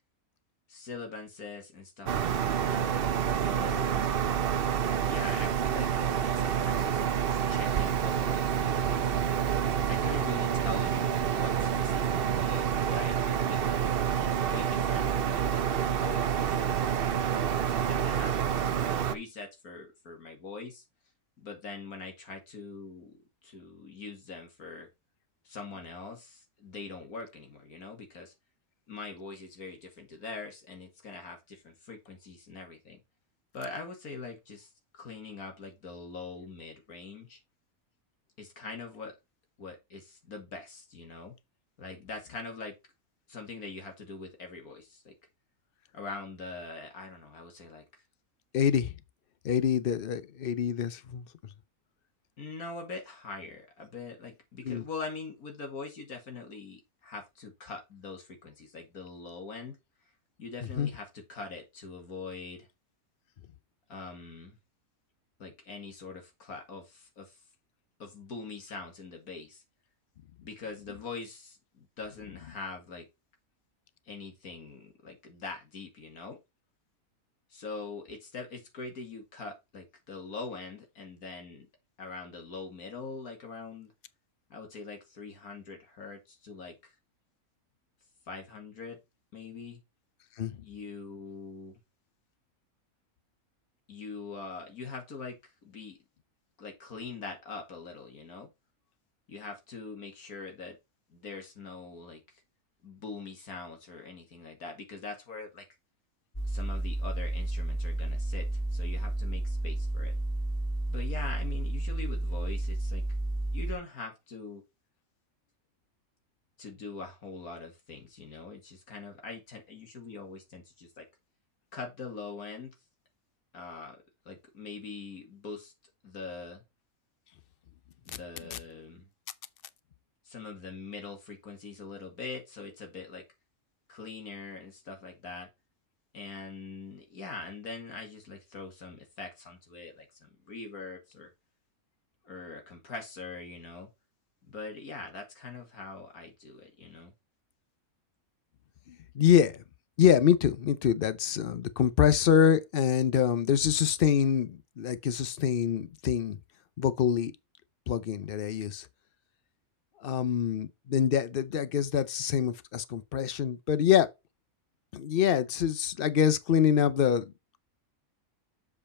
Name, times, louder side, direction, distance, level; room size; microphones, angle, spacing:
voice 1, 0.7-3.0 3.4-4.1 5.1-5.9 6.2-9.4 9.9-13.9 14.2-20.8 21.4-24.9 25.4-28.3 28.9-33.0 33.5-37.4 38.4-39.2 39.6-41.4 41.8-42.8 43.3-45.2 45.9-48.0 52.4-59.8 60.4-62.7 63.9-64.6 65.4-67.4 68.0-69.6 70.4-73.1 74.1-76.4 77.5-81.7 82.0-83.9 84.5-87.0 88.3-89.0 89.3-89.8 90.6-91.8 93.9-96.0 96.6-98.5 99.3-100.8 101.1-102.4 102.8-105.7 106.5-110.1 110.9-113.0 113.5-114.6 116.6-121.1 121.7-122.7 123.5-125.7 126.0-126.6 128.1-129.1 130.2-133.3 133.9-135.5 136.1-141.3 142.2-143.9 144.4-147.1, left 4 dB, 90° left, 2.5 m, -43 dB
sound 1, 2.1-19.1, right 8 dB, 55° right, 0.6 m, -28 dB
voice 2, 48.5-48.9 49.4-51.3 54.7-54.8 60.8-60.9 90.4-90.6 128.5-128.6 149.1-149.6 150.0-156.4 156.8-157.3 157.9-158.9 160.0-164.1 164.9-167.2, left 9 dB, 50° left, 0.7 m, -25 dB
sound 2, 106.3-113.8, right 1 dB, 15° left, 2.1 m, -31 dB
7.4 x 4.7 x 4.2 m
omnidirectional pair, 1.5 m